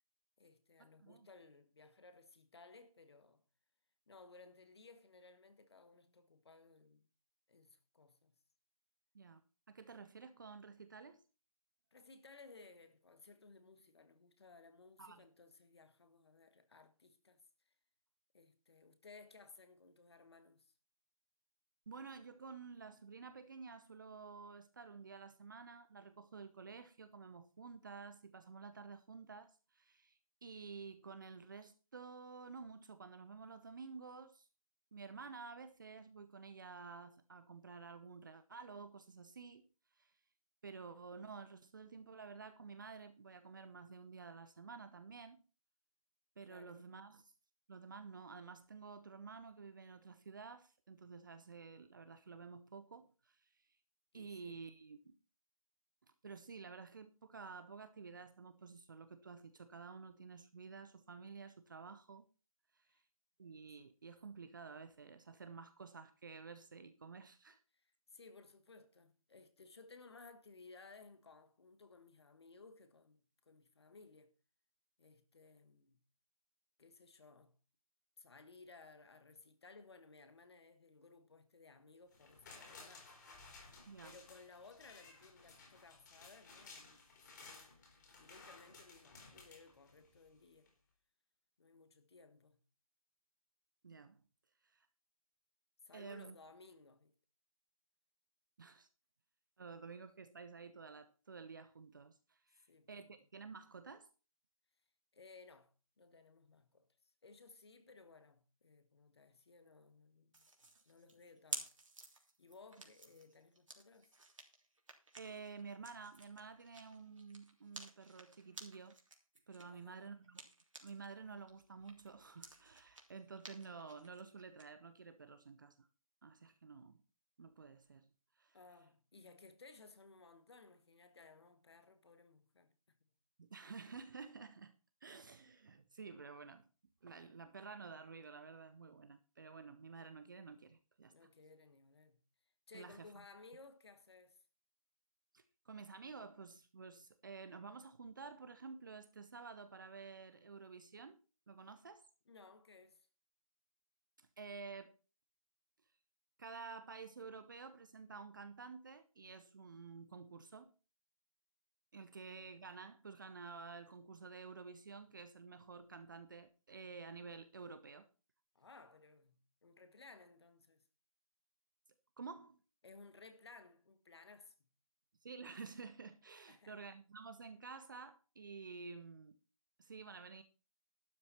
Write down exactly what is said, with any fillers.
Este, a- Ah, nos gusta no. el viajar a recitales, pero no, durante el día generalmente cada uno está ocupado en, en sus cosas. Ya. ¿A qué te refieres con recitales? Recitales de conciertos de música, nos gusta la música, Ah, entonces viajamos a ver artistas. Este, ¿ustedes qué hacen con tus hermanos? bueno, yo con la sobrina pequeña suelo estar un día a la semana, la recojo del colegio, comemos juntas y pasamos la tarde juntas. Y con el resto, no mucho. Cuando nos vemos los domingos, mi hermana a veces voy con ella a, a comprar algún regalo, cosas así. Pero no, el resto del tiempo, la verdad, con mi madre voy a comer más de un día a la semana también. Pero los Claro. demás, los demás no. Además, tengo otro hermano que vive en otra ciudad, entonces a ese, la verdad es que lo vemos poco. Y sí. Y, pero sí, la verdad es que poca, poca actividad. Estamos, pues eso, lo que tú has dicho, cada uno tiene su vida, su familia, su trabajo. Y, y es complicado a veces hacer más cosas que verse y comer. Sí, por supuesto. Este, yo tengo más actividades en conjunto con mis amigos que con, con mi familia. Este, qué sé yo, salir a, a recitales. Bueno, mi hermana es del grupo este de amigos, por eso sale más. Pero Ya, con la otra, la que tiene, la que está casada, no, este, directamente mi marido debe correr todo el día. No hay mucho tiempo. ya. Salvo los Em, domingos, ¿viste? los domingos que estáis ahí toda la- todo el día juntos. Sí, por Eh, ¿ti- favor. ¿tienes mascotas? Eh, no, no tenemos mascotas. Ellos sí, pero bueno, eh, como te decía, no, no, no los veo tanto. ¿Y vos eh, tenés mascotas? Eh, mi hermana, mi hermana tiene un, un perro chiquitillo, pero a mi madre no, Ajá, a mi madre no le gusta mucho, entonces no, no lo suele traer, no quiere perros en casa. Así es que no, no puede ser. ah, y aquí ustedes ya son un montón, imagínate, además un perro, pobre mujer. Sí, pero bueno, la, la perra no da ruido, la verdad es muy buena. Pero bueno, mi madre no quiere, no quiere, pues ya No está. quieren ni hablar. Es Che, ¿y la con tus jefa. amigos qué haces? Con mis amigos, pues, pues eh, nos vamos a juntar, por ejemplo, este sábado para ver Eurovisión. ¿Lo conoces? No, ¿qué es? Eh, cada país europeo presenta a un cantante y es un concurso. El que gana, pues gana el concurso de Eurovisión, que es el mejor cantante eh, a nivel europeo. Ah, pero un replan entonces. ¿Cómo? Es un replan, un planazo. Sí, lo, lo organizamos en casa y mm, sí, van a venir.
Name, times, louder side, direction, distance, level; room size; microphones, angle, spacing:
voice 1, 0.4-3.4 4.1-7.0 7.5-8.4 11.9-17.4 18.3-20.7 46.4-46.8 54.1-54.6 62.9-63.0 67.8-74.3 75.0-76.0 76.8-77.6 78.2-83.1 84.0-87.7 88.2-90.7 91.6-92.6 95.8-97.1 102.7-103.1 105.1-106.9 107.2-110.5 110.9-111.7 112.4-114.1 119.7-120.1 128.5-133.0 141.1-142.2 142.7-144.4 152.3-153.1 162.1-162.3 168.6-170.8 172.8-174.5 176.5-176.8, left 3 dB, 45° left, 1.8 m, -60 dB
voice 2, 9.7-11.2 15.0-15.2 21.9-34.5 34.9-39.6 40.0-40.1 40.6-45.4 46.4-47.3 47.7-53.7 54.1-55.2 56.2-62.3 62.8-63.0 63.4-67.6 83.9-84.2 93.8-94.2 94.6-94.9 95.9-96.4 98.6-98.9 99.6-104.1 115.2-119.0 119.5-120.4 120.8-125.9 126.2-127.0 127.4-128.1 128.4-128.6 133.4-134.7 135.0-136.7 137.0-141.1 142.7-143.1 145.3-152.1 154.2-154.9 156.4-160.7 161.9-168.1 172.2-172.6 175.2-179.3 179.8-180.4, right 5 dB, 35° right, 0.8 m, -51 dB
serving cat food, 82.1-90.3 90.7-90.8, left 3 dB, 30° left, 4.1 m, -58 dB
sound 1, 110.3-121.1 121.5-124.7, right 3 dB, 60° right, 3.1 m, -53 dB
12.0 x 7.1 x 5.8 m
figure-of-eight pair, 150°, 18 cm